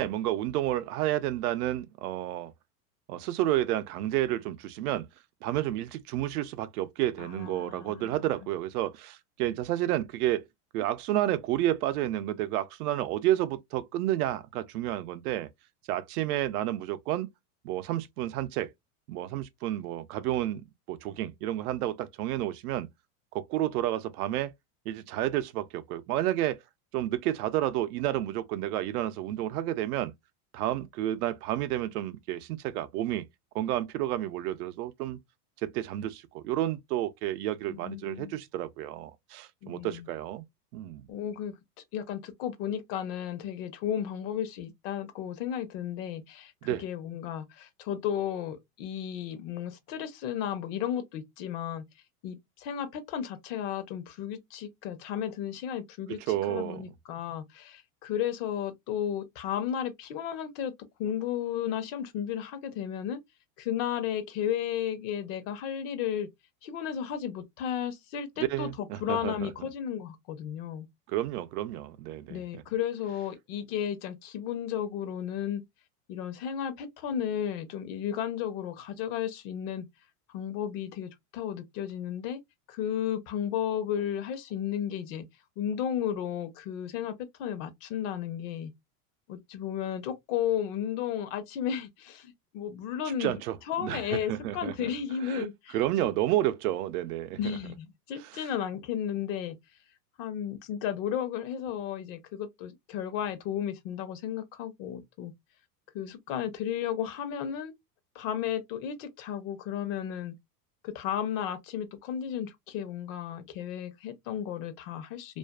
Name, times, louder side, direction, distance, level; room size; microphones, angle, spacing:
voice 1, 0.0-2.5 3.1-5.1 5.4-10.4 10.7-15.5 15.9-17.3 17.6-18.7 19.1-22.9 23.3-24.5 24.9-26.6 26.9-30.1 30.5-33.2 33.5-35.2 35.6-40.4 40.7-41.1 46.6-46.8 56.3-56.9 68.4-69.5 71.1-72.6 93.2-94.7 95.3-95.5 95.7-97.4 98.3-98.5, right 13 dB, 75° right, 0.6 m, -30 dB
voice 2, 7.2-8.2 37.7-38.3 39.6-40.1 41.1-41.5 41.9-51.8 52.2-60.7 61.0-63.2 63.6-66.3 66.6-70.9 72.3-75.6 76.1-79.8 80.3-82.4 82.7-85.2 85.6-88.7 89.3-93.4 93.7-95.8 97.4-99.6 100.2-105.3 105.9-107.7 108.1-110.3 110.8-115.4, left 9 dB, 60° left, 0.8 m, -34 dB
2.5 x 2.4 x 2.2 m
supercardioid pair, 125°, 46 cm